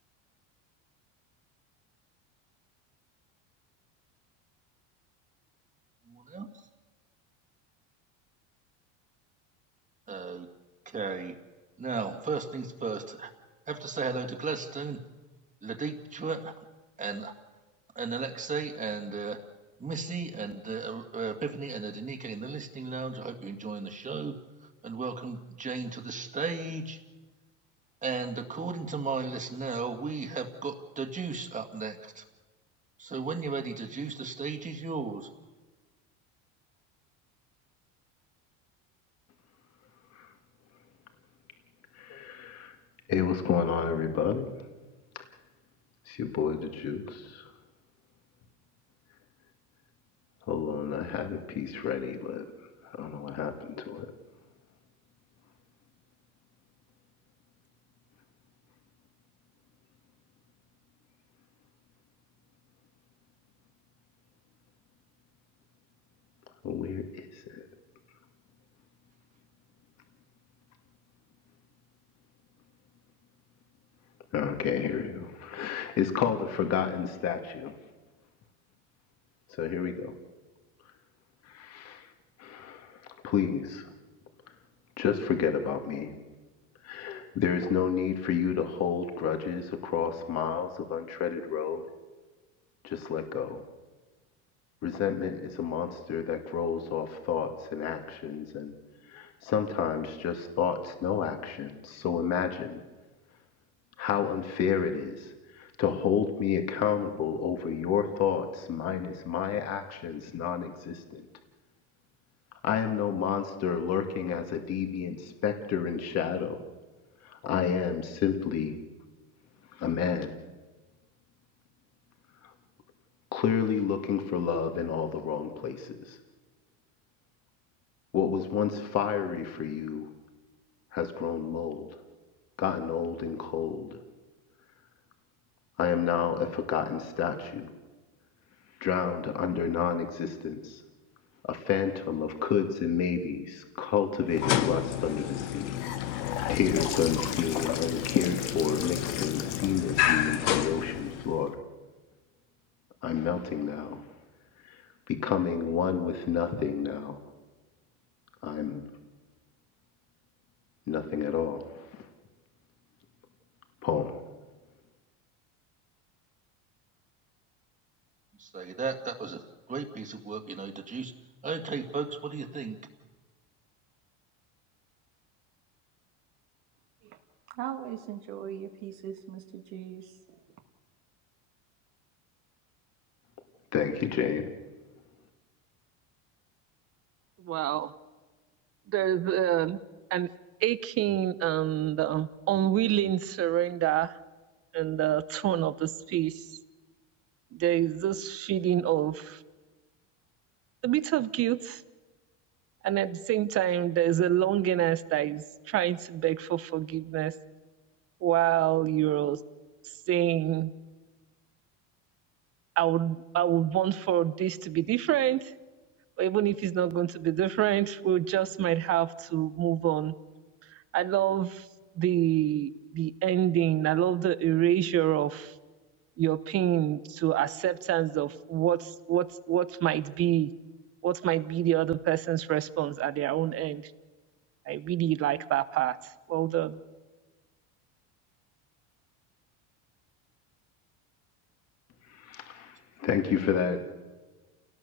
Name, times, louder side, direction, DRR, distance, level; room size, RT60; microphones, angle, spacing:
voice 1, 6.1-6.6 10.1-10.5 10.9-11.4 11.8-13.3 13.7-15.0 15.6-16.5 17.0-17.3 18.0-19.4 19.8-27.0 28.0-32.2 33.0-35.3 168.4-169.4 169.7-171.1 171.4-172.8, right 4 dB, 20° right, 5 dB, 2.1 m, -35 dB
voice 2, 42.0-42.8 43.1-44.5 46.1-47.5 50.5-52.4 52.8-54.1 66.6-67.7 74.3-77.7 79.5-80.2 81.4-82.1 82.4-83.9 85.0-86.1 86.8-91.8 92.8-93.6 94.8-98.7 99.1-102.8 104.0-111.3 112.6-116.6 117.2-118.8 119.7-120.4 122.4-122.5 123.3-126.2 128.1-130.1 130.9-131.9 132.6-134.0 135.8-137.7 138.8-140.8 141.4-145.8 146.2-151.6 153.0-154.0 154.6-157.2 158.4-158.8 160.9-162.1 163.8-164.2 183.7-184.5 242.1-243.8, left 7 dB, 45° left, 5 dB, 2.2 m, -30 dB
sound 1, 144.3-151.5, left 12 dB, 90° left, 1.2 m, -31 dB
Gurgling / Sink (filling or washing) / Bathtub (filling or washing), 145.4-151.5, left 11 dB, 70° left, 1.6 m, -37 dB
voice 3, 177.5-180.4, right 11 dB, 75° right, 3 dB, 1.9 m, -39 dB
voice 4, 187.4-187.9 188.9-189.8 190.1-190.3 190.6-194.2 194.7-196.4 197.5-199.4 200.8-201.8 202.8-207.3 208.2-209.4 210.1-210.7 212.8-215.4 216.2-220.1 220.9-221.6 222.0-225.5 226.2-230.5 231.0-233.9 234.7-236.0 236.3-236.8, right 12 dB, 40° right, 15 dB, 0.9 m, -27 dB
28.5 x 18.5 x 6.9 m, 1.3 s
supercardioid pair, 115°, 35 cm